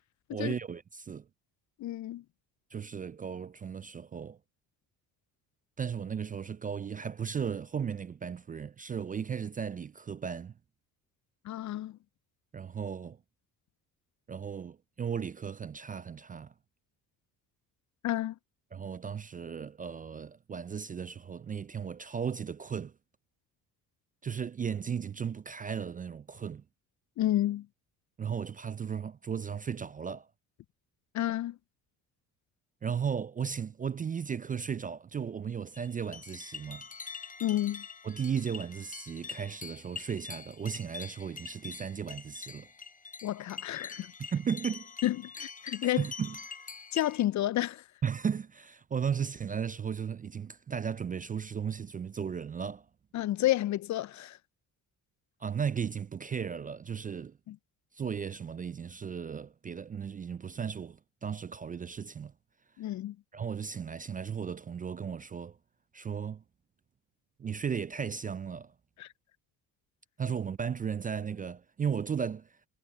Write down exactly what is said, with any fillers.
我也有一次，嗯就是高中的时候，但是我那个时候是高一，还不是后面那个班主任，是我一开始在理科班，啊，然后，然后因为我理科很差很差，嗯然后当时呃晚自习的时候，那一天我超级的困，就是眼睛已经睁不开了的那种困，嗯然后我就趴在桌子上桌子上睡着了。嗯然后我醒，我第一节课睡着，就我们有三节晚自习嘛，嗯，我第一节晚自习开始的时候睡下的，我醒来的时候已经是第三节晚自习了。我靠，那觉挺多的。我当时醒来的时候，就是已经大家准备收拾东西，准备走人了嗯，作业还没做。啊，那个已经不 care 了，就是作业什么的已经是别的，那已经不算是我当时考虑的事情了。嗯然后我就醒来，醒来之后，我的同桌跟我说说你睡得也太香了。他说我们班主任在那个，因为我坐在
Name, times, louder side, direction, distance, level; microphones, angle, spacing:
voice 1, 0.3-1.3 2.7-4.4 5.8-10.5 12.5-13.2 14.3-16.5 18.7-22.9 24.2-26.6 28.2-30.3 32.8-36.8 38.0-42.7 44.2-44.9 45.8-46.4 48.0-52.9 55.4-57.4 57.9-62.3 63.3-65.6 65.9-66.4 67.4-68.7 70.2-72.6, right 7 dB, 25° right, 0.3 m, -35 dB
voice 2, 1.8-2.2 11.5-12.0 18.0-18.3 27.2-27.7 31.1-31.6 37.4-37.8 43.2-44.1 45.0-46.0 46.9-47.8 53.1-54.4 57.5-57.6 62.8-63.2 69.0-69.1, left 14 dB, 50° left, 0.4 m, -30 dB
sound 1, 35.7-47.2, left 5 dB, 20° left, 0.9 m, -45 dB
supercardioid pair, 75°, 39 cm